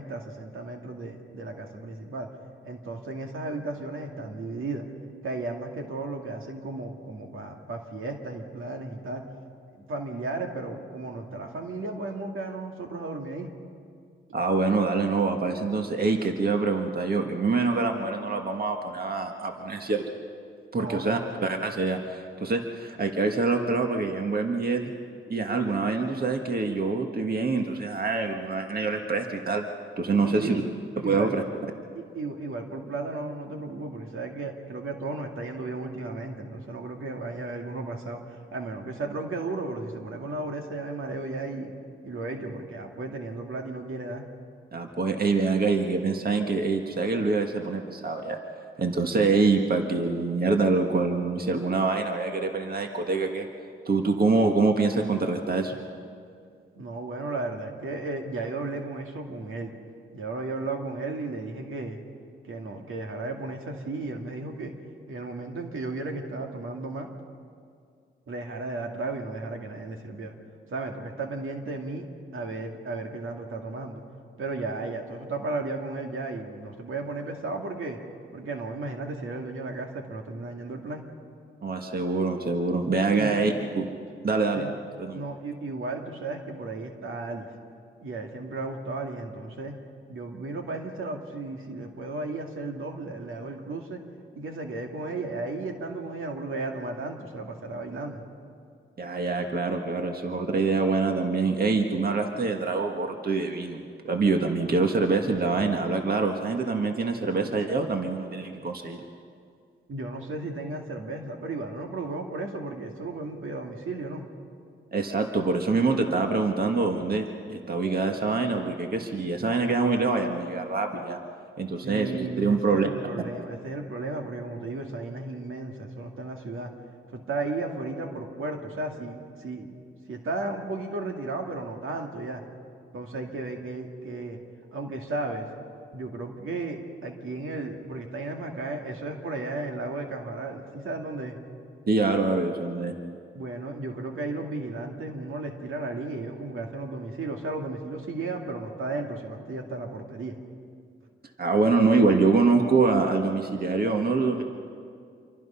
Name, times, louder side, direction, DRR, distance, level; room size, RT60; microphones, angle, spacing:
voice 1, 0.0-2.3 2.6-4.9 5.2-9.2 9.7-13.5 20.7-21.3 30.2-30.7 31.0-31.4 31.9-41.7 42.0-44.3 56.8-59.7 60.1-62.0 62.5-64.7 65.1-67.1 68.3-70.3 70.7-72.1 72.3-74.0 74.4-78.0 78.3-81.0 83.1-83.3 84.5-84.7 85.1-87.5 88.0-89.8 90.1-94.0 94.4-98.3 109.9-114.3 121.8-126.7 127.1-129.7 130.1-132.4 132.9-134.4 134.7-135.5 135.9-141.4 143.3-150.4, right 3 dB, 80° right, 2 dB, 2.3 m, -34 dB
voice 2, 14.3-20.0 20.7-24.8 25.3-29.7 30.0-30.6 31.0-31.4 44.7-48.4 48.8-53.4 53.8-55.8 81.6-83.8 84.2-84.7 85.0-85.2 99.0-109.0 114.9-121.2 121.6-122.9 141.9-142.9 151.4-154.4, right 3 dB, 45° right, 4 dB, 1.7 m, -25 dB
27.0 x 24.0 x 5.7 m, 2.3 s
cardioid pair, 80°, 21 cm